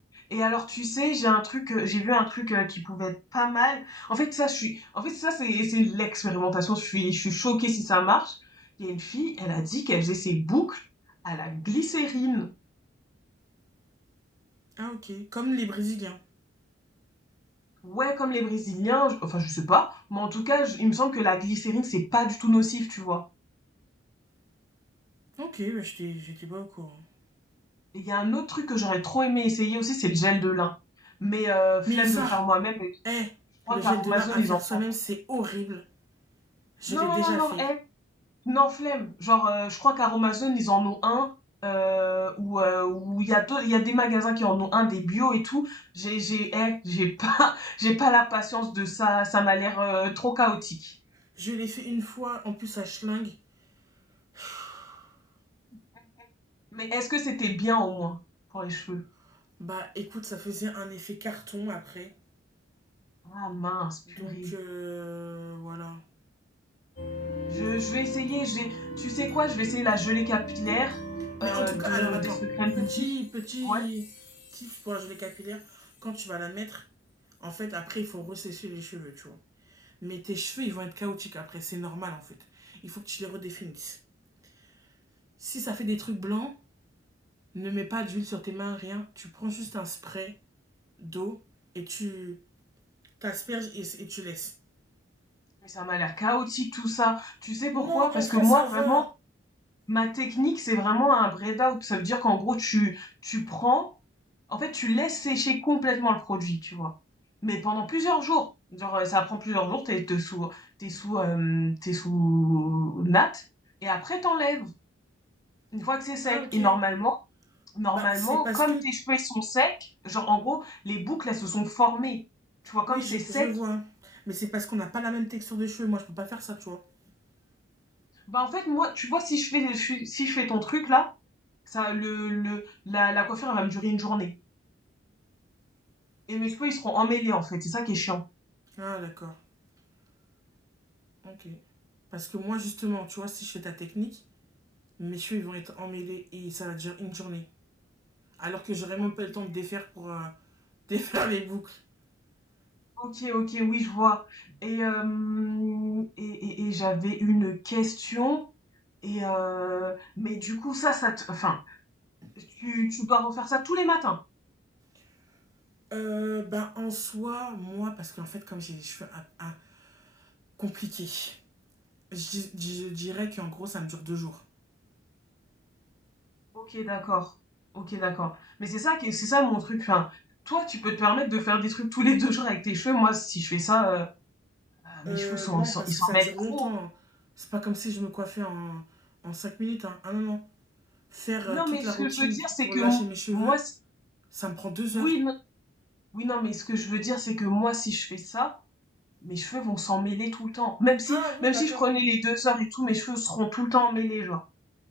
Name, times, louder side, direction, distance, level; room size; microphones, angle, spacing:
voice 1, 0.3-8.4 8.8-10.8 11.2-12.5 17.8-23.2 27.9-30.7 31.2-32.9 33.7-34.8 36.9-37.8 38.5-41.3 41.6-50.9 56.7-58.2 58.5-59.0 63.3-64.5 67.5-71.0 71.4-72.3 72.6-73.1 73.7-73.8 95.6-99.0 99.9-103.9 104.5-106.9 107.4-113.4 113.8-114.7 115.7-117.2 117.8-119.8 120.0-122.2 122.7-123.5 128.3-131.1 131.7-134.3 136.3-138.2 149.0-149.1 153.0-158.5 159.0-161.8 162.4-164.2 176.5-177.3 177.7-180.2 180.5-184.1 184.9-186.7 191.5-193.0 193.3-193.6 194.9-195.3 196.1-198.6 199.2-204.4, left 1 dB, 20° left, 1.8 m, -26 dB
voice 2, 14.8-16.2 25.4-27.0 31.9-32.4 33.0-33.3 33.7-35.9 36.8-37.7 51.1-53.4 54.3-55.2 59.3-62.1 64.1-66.0 71.4-72.4 72.8-74.1 74.5-76.8 77.4-79.4 79.7-84.0 84.4-84.8 85.4-86.6 87.5-90.4 91.0-91.4 91.7-92.4 93.2-94.5 97.7-99.1 116.2-116.8 117.9-118.8 122.9-126.9 138.8-139.4 141.2-141.6 142.1-144.2 145.0-147.5 148.4-150.4 150.9-151.8 162.2-162.3 165.0-165.1 165.9-170.3 170.6-171.4 172.1-174.4 185.1-186.9 187.4-190.4 191.1-193.6 194.3-195.2 201.1-202.0, right 1 dB, 15° right, 1.6 m, -34 dB
sound 1, 67.0-75.8, left 1 dB, 45° left, 3.8 m, -37 dB
11.5 x 7.7 x 2.9 m
head